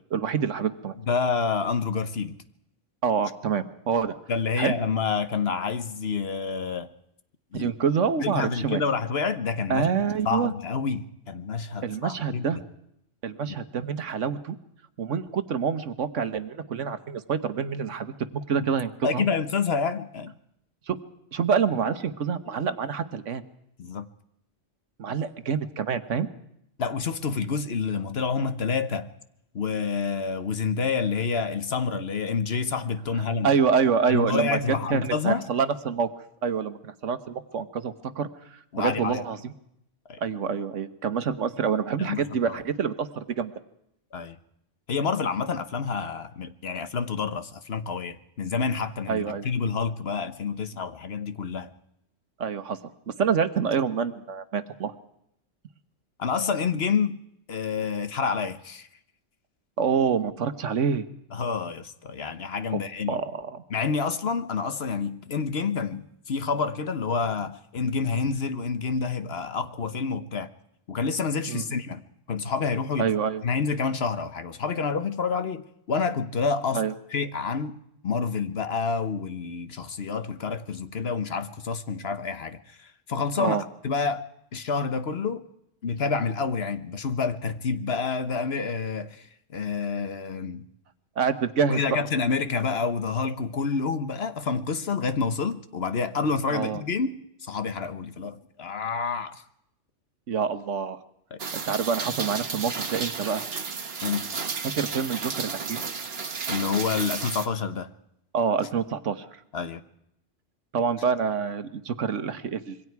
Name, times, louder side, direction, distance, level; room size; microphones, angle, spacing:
voice 1, 0.1-0.9 3.0-4.1 4.6-4.7 7.5-8.8 9.7-10.5 11.8-12.6 13.2-14.6 15.0-19.2 20.9-21.0 21.3-23.4 25.0-26.3 33.4-34.6 34.9-36.1 36.4-39.5 40.2-43.5 49.1-49.5 52.4-52.8 53.1-54.9 59.8-61.0 62.7-62.8 63.1-63.6 71.5-71.6 73.0-73.4 76.7-76.9 83.4-83.6 91.2-91.8 96.5-96.8 100.3-101.0 101.5-103.4 104.6-105.8 108.3-109.2 110.7-112.8, right 6 dB, 75° right, 1.4 m, -27 dB
voice 2, 1.0-2.4 4.3-6.9 7.5-7.7 8.2-9.9 10.2-12.5 13.5-13.6 19.0-20.3 23.8-24.1 26.8-29.1 29.5-33.5 34.1-35.4 38.7-39.2 40.1-40.2 42.0-42.6 44.1-44.4 44.9-51.7 56.2-57.2 57.5-58.9 61.3-63.2 63.7-70.5 70.9-72.0 72.3-73.1 73.4-76.8 77.1-77.8 78.0-83.6 83.8-84.2 84.5-85.5 85.8-90.7 91.7-97.1 97.4-99.4 101.3-101.4 104.0-104.3 106.5-107.9 109.5-109.8, left 5 dB, 55° left, 1.2 m, -28 dB
Rain, 101.4-107.5, right 5 dB, 55° right, 1.4 m, -32 dB
26.5 x 22.5 x 4.7 m
omnidirectional pair, 1.3 m